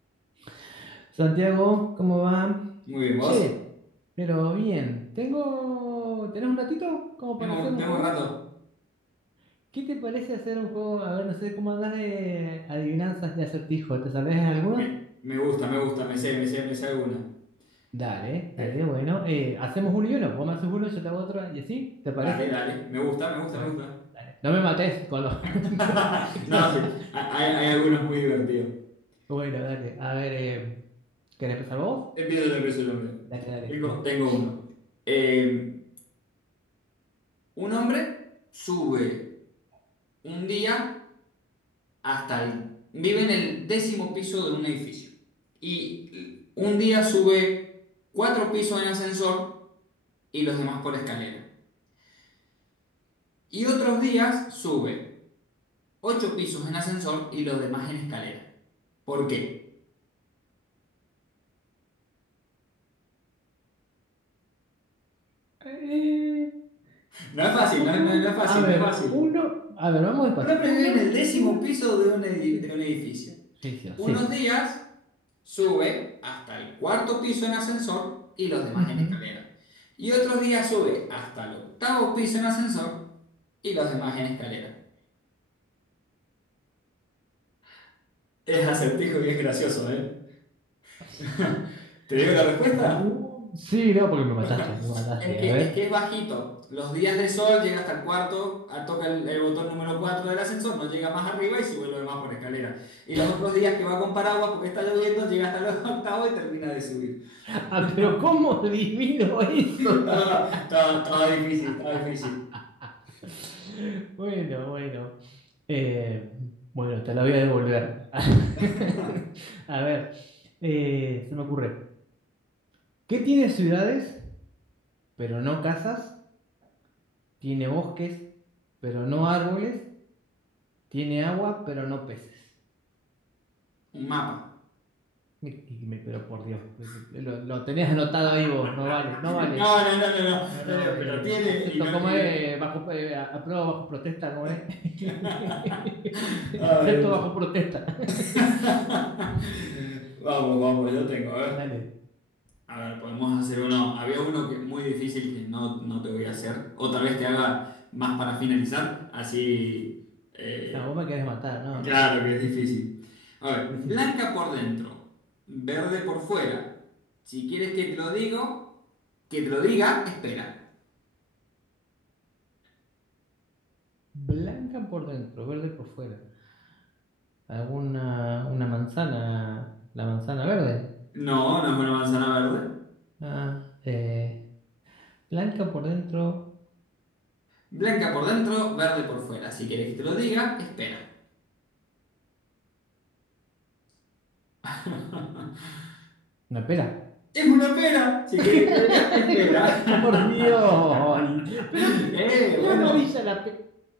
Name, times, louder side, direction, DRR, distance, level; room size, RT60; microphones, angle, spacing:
voice 1, 0.4-2.6 3.2-3.5 4.2-8.1 9.7-14.8 17.9-22.5 23.5-23.8 24.1-25.4 25.7-25.8 26.1-26.2 26.5-26.6 29.3-30.8 31.4-32.0 33.3-34.0 65.6-66.5 67.8-68.9 69.1-71.0 71.4-71.6 72.5-72.6 73.6-74.2 78.7-79.2 91.0-91.4 92.1-92.4 92.7-95.7 103.1-103.4 107.4-110.2 113.2-115.4 115.7-121.7 123.1-124.1 125.2-126.0 127.4-128.1 128.8-129.8 130.9-132.2 135.4-139.6 140.5-144.6 145.0-145.5 146.2-148.1 149.3-149.4 150.0-150.1 151.5-151.9 160.7-162.0 163.9-164.0 174.1-175.7 176.0-176.2 177.5-179.7 179.9-180.9 183.2-184.4 184.9-186.4 196.5-196.9 198.4-199.7 200.0-202.1 202.6-203.5, right 1 dB, 25° right, 2 dB, 0.7 m, -27 dB
voice 2, 2.9-3.4 7.4-8.4 14.7-14.9 15.2-17.3 18.6-18.8 22.1-24.0 25.4-26.9 27.1-28.7 32.2-33.2 33.7-34.6 35.1-35.7 37.6-38.2 38.5-39.3 40.2-40.9 42.0-42.7 42.9-45.0 45.6-47.6 48.1-49.5 50.3-51.4 53.5-55.0 56.0-58.4 59.1-59.6 67.1-69.2 70.4-73.3 74.0-74.8 75.5-78.1 78.4-79.3 80.0-83.0 83.6-84.7 87.7-87.8 88.5-90.1 90.9-93.0 94.4-94.8 95.2-108.3 109.8-112.4 118.6-119.1 133.9-134.4 136.8-137.0 138.6-142.4 144.4-144.6 145.0-145.8 146.1-147.2 148.1-151.6 152.7-159.9 160.4-160.9 161.7-162.9 163.4-165.0 165.5-166.7 167.3-168.6 169.3-170.5 181.1-182.7 187.7-191.0 194.6-196.0 197.3-201.0 201.7-203.0, left 2 dB, 25° left, -2 dB, 2.0 m, -26 dB
8.0 x 4.6 x 5.6 m, 0.70 s
head